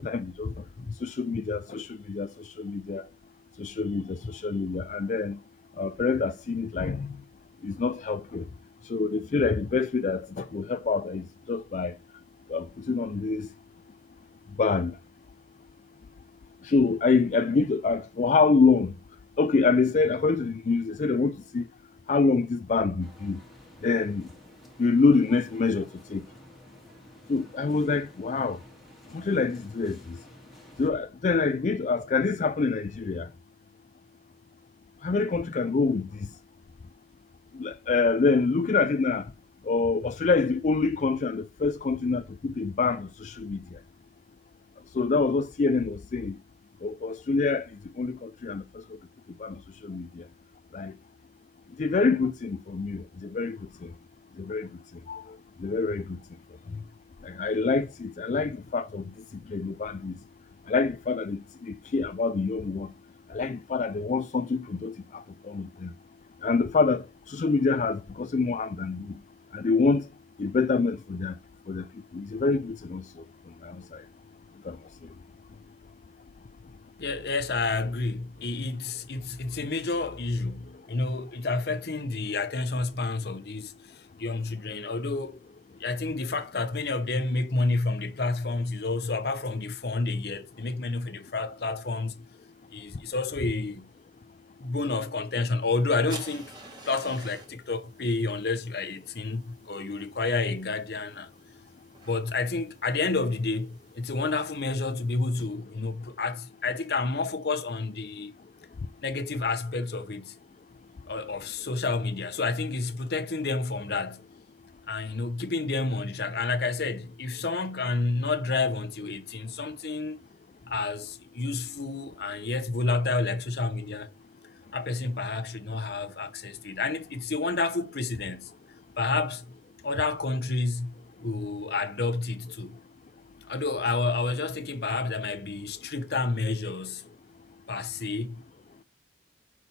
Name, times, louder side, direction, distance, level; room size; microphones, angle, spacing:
voice 1, 0.0-3.1 3.6-5.4 5.8-7.2 7.6-8.5 8.8-12.0 12.5-13.5 14.5-15.0 16.6-19.0 19.4-21.7 22.1-23.4 23.8-24.3 24.8-26.2 27.3-28.6 29.1-30.3 30.8-33.3 35.0-36.4 37.5-39.3 39.6-43.8 44.9-46.4 46.8-49.0 49.4-50.3 50.7-50.9 51.8-53.9 54.3-56.2 56.7-56.8 57.2-60.2 60.7-62.9 63.3-65.9 66.4-69.2 69.5-70.1 70.4-71.4 71.7-74.1 74.6-75.1, left 4 dB, 40° left, 0.3 m, -26 dB
sound 1, 23.0-30.9, equal, ahead, 1.8 m, -52 dB
voice 2, 77.0-83.7 84.2-85.4 85.8-92.2 92.7-93.9 94.6-101.3 102.1-108.3 109.0-110.3 111.1-114.2 114.9-120.2 120.7-124.1 124.7-128.5 129.0-129.5 129.8-132.8 133.5-137.0 137.7-138.4, left 3 dB, 60° left, 0.8 m, -30 dB
sound 2, 95.7-105.5, right 2 dB, 25° right, 2.0 m, -50 dB
6.1 x 4.1 x 5.6 m
head